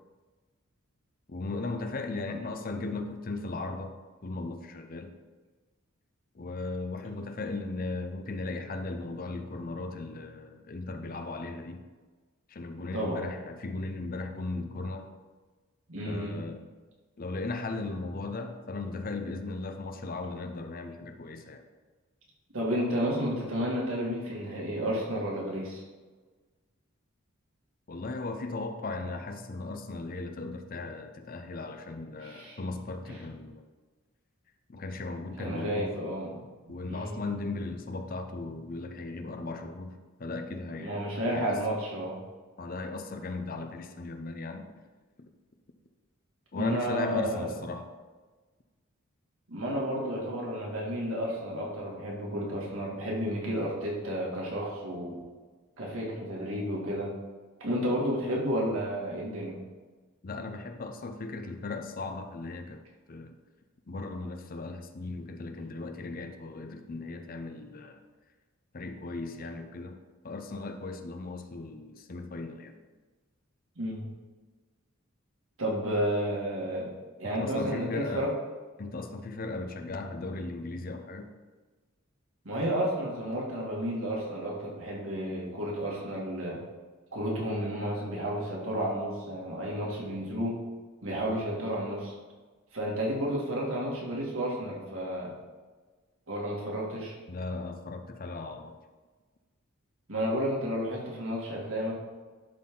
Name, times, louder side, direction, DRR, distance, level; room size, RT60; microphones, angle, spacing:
voice 1, 1.3-4.0 4.2-5.1 6.3-11.8 12.5-15.1 16.1-16.6 17.2-21.6 27.9-33.6 34.7-36.0 36.7-41.6 42.6-44.7 45.2-45.3 46.5-47.9 60.2-62.8 63.1-63.3 63.9-68.0 68.7-72.8 77.2-78.3 78.8-81.3 97.3-98.8, left 3 dB, 45° left, 7 dB, 0.6 m, -37 dB
voice 2, 15.9-16.4 22.5-25.8 32.2-32.6 35.4-36.4 36.9-37.2 40.8-42.2 46.5-47.5 49.5-55.2 55.8-57.1 57.6-59.6 73.8-74.1 75.6-76.9 77.2-78.3 82.4-86.6 87.1-90.6 91.0-92.2 92.7-95.3 96.3-97.1 100.1-101.9, equal, 75° right, -4 dB, 2.3 m, -31 dB
11.0 x 4.3 x 3.8 m, 1.3 s
head